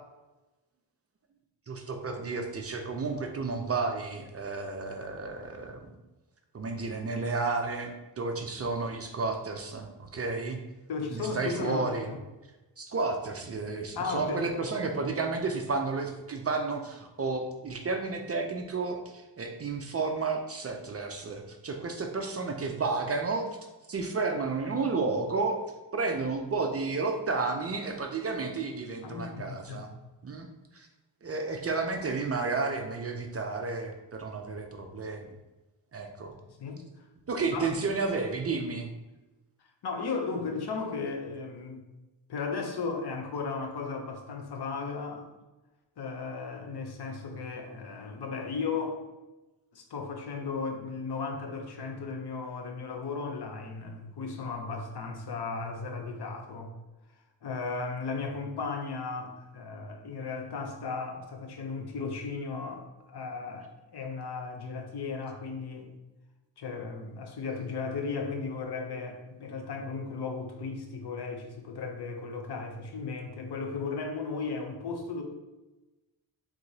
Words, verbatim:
giusto per dirti, cioè comunque tu non vai, eh, come dire, nelle aree dove ci sono gli squatters, ok? Dove ci sono stai fuori. Squatters, direi. Ah, sono okay. Quelle persone che praticamente si fanno, le, che fanno o il termine tecnico è informal settlers, cioè queste persone che vagano, si fermano in un luogo, prendono un po' di rottami e praticamente gli diventa una casa. Mm? E, e chiaramente lì magari è meglio evitare per non avere problemi. Ecco. Sì. Tu che intenzioni avevi? Dimmi. No, io dunque diciamo che per adesso è ancora una cosa abbastanza vaga, eh, nel senso che, eh, vabbè, io sto facendo il novanta per cento del mio, del mio lavoro online, per cui sono abbastanza sradicato. Eh, la mia compagna eh, in realtà sta, sta facendo un tirocinio, eh, è una gelatiera, quindi cioè, ha studiato gelateria, quindi vorrebbe... in realtà in qualunque luogo turistico lei ci si potrebbe collocare facilmente. Quello che vorremmo noi è un posto dove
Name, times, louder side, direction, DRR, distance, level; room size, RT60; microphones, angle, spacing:
voice 1, 1.7-5.9 6.5-7.9 8.2-10.6 11.1-12.1 12.8-23.5 23.9-25.6 25.9-29.9 30.2-30.5 30.7-30.9 31.2-33.9 34.2-35.2 35.9-36.3 37.3-38.9, right 4 dB, 35° right, 3 dB, 0.4 m, -32 dB
voice 2, 10.9-12.2 14.0-14.6 29.0-29.8 36.6-36.9 37.5-37.7 39.8-41.8 42.3-45.3 46.0-49.0 49.7-56.7 57.4-65.9 66.6-75.2, left 4 dB, 65° left, 4 dB, 0.7 m, -35 dB
4.7 x 3.7 x 2.7 m, 1.1 s
wide cardioid pair, 155°, 44 cm